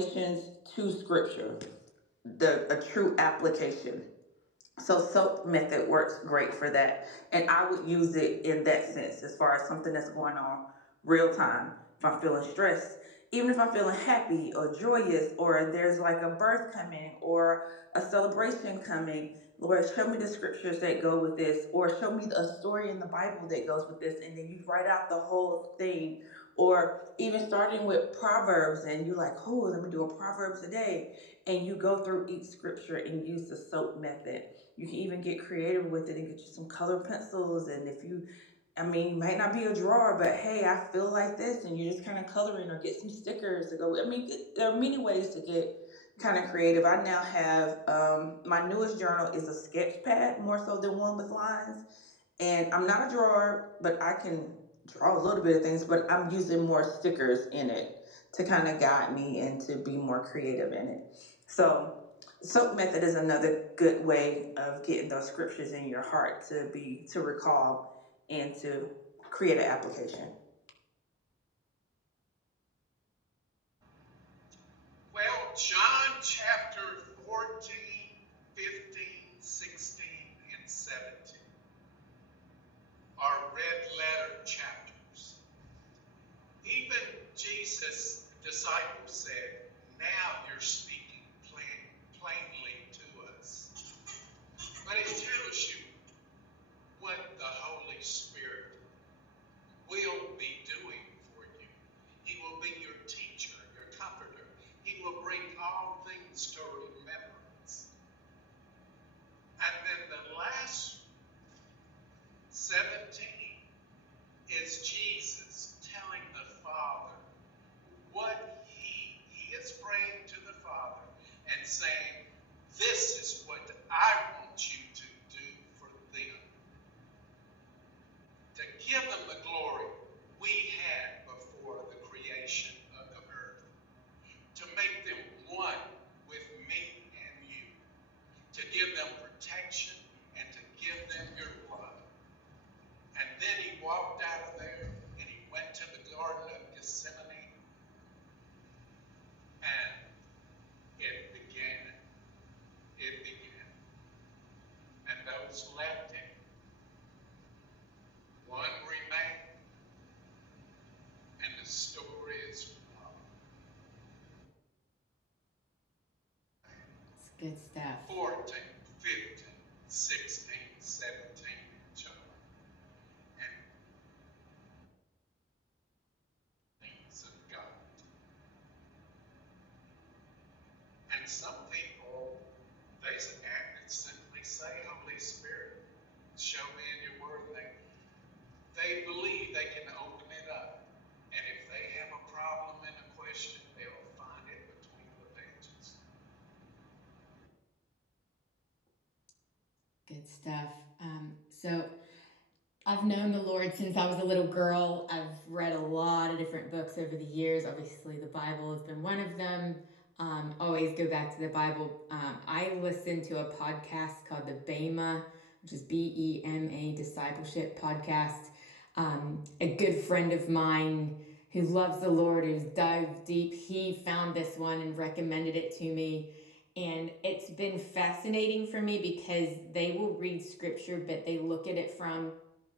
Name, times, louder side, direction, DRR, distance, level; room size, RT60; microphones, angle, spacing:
voice 1, 0.0-1.6 2.2-4.0 4.8-10.6 11.0-11.7 12.0-19.3 19.6-26.9 27.2-34.4 34.8-38.5 38.8-45.7 45.9-51.8 52.4-54.5 54.9-61.9 62.4-67.8 68.3-68.9 69.3-70.3, left 1 dB, 80° left, 2 dB, 1.9 m, -30 dB
voice 2, 73.8-74.2 74.5-81.7 82.0-138.0 138.2-164.4 166.6-167.1 167.3-174.8 176.8-177.8 178.1-197.5, right 4 dB, 20° right, -7 dB, 4.4 m, -40 dB
voice 3, 167.4-168.0 200.1-200.7 201.0-201.3 201.6-202.3 202.9-209.8 210.2-221.1 221.5-232.3, equal, 35° left, 1 dB, 1.4 m, -34 dB
17.5 x 10.5 x 2.2 m, 0.86 s
head